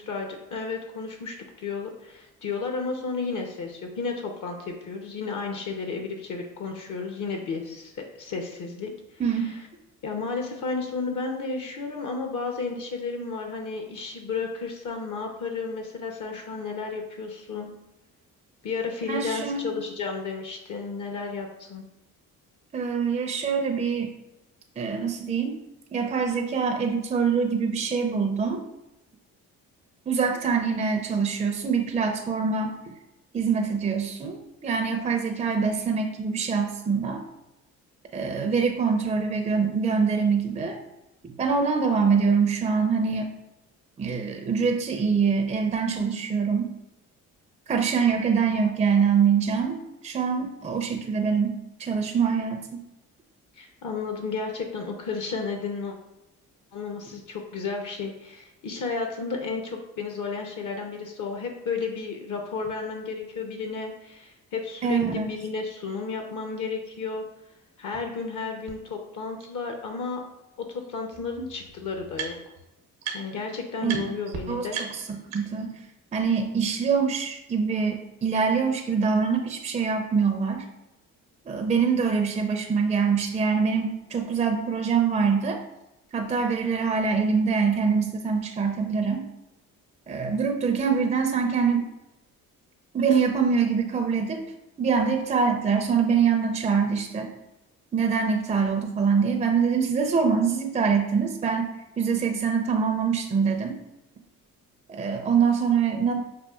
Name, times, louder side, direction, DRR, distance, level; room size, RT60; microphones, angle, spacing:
voice 1, 0.0-8.9 9.3-9.5 10.0-17.7 18.6-21.8 53.6-55.9 56.7-67.2 67.8-70.2 70.7-72.4 73.1-74.8, left 4 dB, 55° left, 3 dB, 0.7 m, -32 dB
voice 2, 19.1-19.7 22.7-24.1 24.8-25.6 25.9-28.6 30.1-32.9 33.3-37.2 38.1-40.8 41.2-43.3 44.0-46.7 47.7-52.6 64.8-65.3 73.8-74.0 74.5-75.8 76.1-80.7 81.5-85.6 86.1-89.3 90.1-91.9 92.9-94.4 94.8-97.3 97.9-101.7 102.0-103.7 104.9-106.1, right 5 dB, 20° right, 4 dB, 0.4 m, -24 dB
sound 1, 68.7-68.8 69.4-69.5 70.8-70.9 71.1-72.6 73.0-73.5 73.8-74.0 74.3-74.4 74.7-75.7, right 7 dB, 80° right, 0.8 m, -36 dB
5.3 x 2.4 x 2.3 m, 0.93 s
cardioid pair, 80°, 36 cm